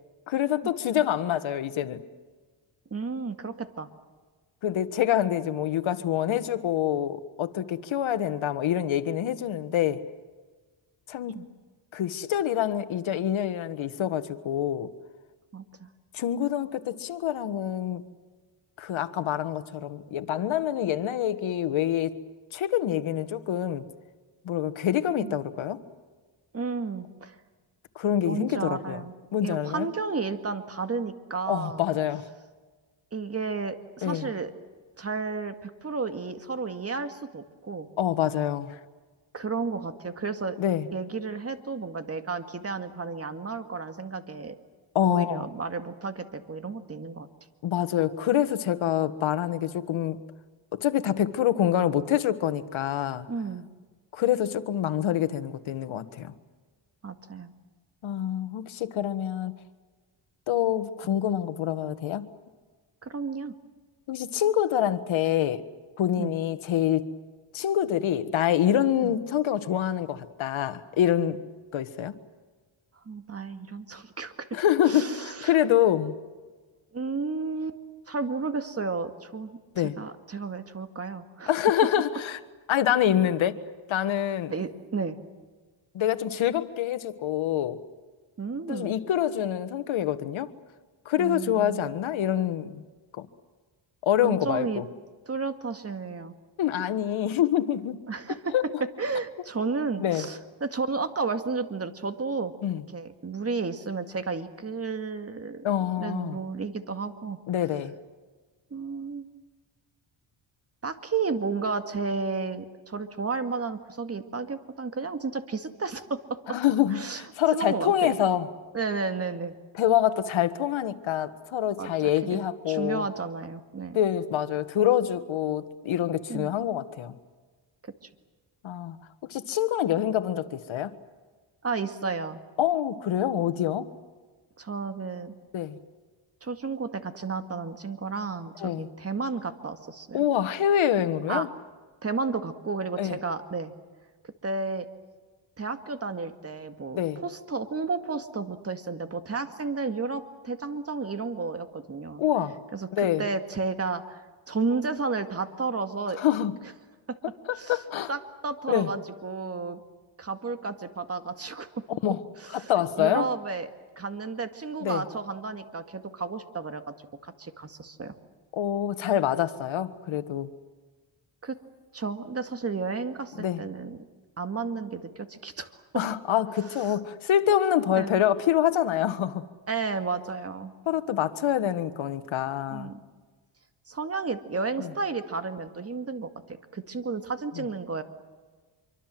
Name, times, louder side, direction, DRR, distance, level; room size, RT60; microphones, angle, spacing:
voice 1, 0.3-2.0 4.6-10.0 11.1-11.3 11.9-14.9 16.1-18.0 18.8-22.1 22.5-23.8 24.4-25.8 27.9-29.0 29.3-29.9 31.5-32.2 34.0-34.3 38.0-38.8 40.6-40.9 44.9-45.4 47.6-50.2 50.7-53.3 54.1-56.3 58.0-59.5 60.5-62.3 64.1-65.6 66.0-67.1 67.5-71.4 71.7-72.1 74.5-76.1 79.7-80.0 81.5-82.4 82.7-83.6 83.9-84.5 85.9-87.8 88.7-90.5 91.0-92.8 93.1-93.3 94.0-94.8 96.6-98.0 98.5-98.6 100.0-100.3 102.6-102.8 105.6-106.4 107.5-107.9 116.5-118.5 119.8-123.0 123.9-127.2 128.6-129.0 129.3-130.9 132.6-133.9 135.5-135.8 138.6-138.9 140.1-141.5 143.0-143.2 146.9-147.2 152.2-152.6 152.9-153.2 156.2-156.6 157.5-158.1 158.7-158.9 162.0-162.2 162.5-163.3 164.8-165.0 168.5-170.5 173.4-173.6 175.9-179.4 180.9-182.9 184.8-184.9 187.6-187.7, left 11 dB, 75° left, 12 dB, 1.6 m, -26 dB
voice 2, 2.9-3.9 11.4-11.5 15.5-15.9 25.2-25.4 26.5-27.4 28.3-31.8 33.1-34.5 35.0-37.9 39.3-40.6 40.9-44.6 45.0-47.3 53.3-53.7 57.0-57.5 63.0-63.5 66.2-66.3 69.0-69.1 73.1-74.5 74.9-75.5 76.9-77.8 78.1-81.5 84.5-85.2 88.4-88.9 91.2-91.9 94.2-94.8 95.3-96.3 98.1-98.5 99.0-102.5 102.9-105.6 106.0-107.4 108.7-109.3 110.8-116.2 116.9-117.2 117.5-118.2 118.7-119.5 121.8-121.9 122.3-122.4 122.7-124.0 126.3-126.5 131.6-132.4 134.6-135.3 136.4-140.2 141.3-141.5 142.0-143.7 144.2-144.9 145.6-152.2 152.7-154.2 154.5-156.2 157.5-157.8 158.1-159.8 160.2-161.7 162.4-163.7 164.0-166.9 167.2-168.1 171.4-171.6 171.9-174.0 174.4-175.8 178.0-178.2 179.7-180.7 182.7-183.0 183.9-188.0, right 4 dB, 30° right, 9 dB, 2.1 m, -32 dB
26.0 x 24.0 x 7.7 m, 1.4 s
cardioid pair, 100°, 47 cm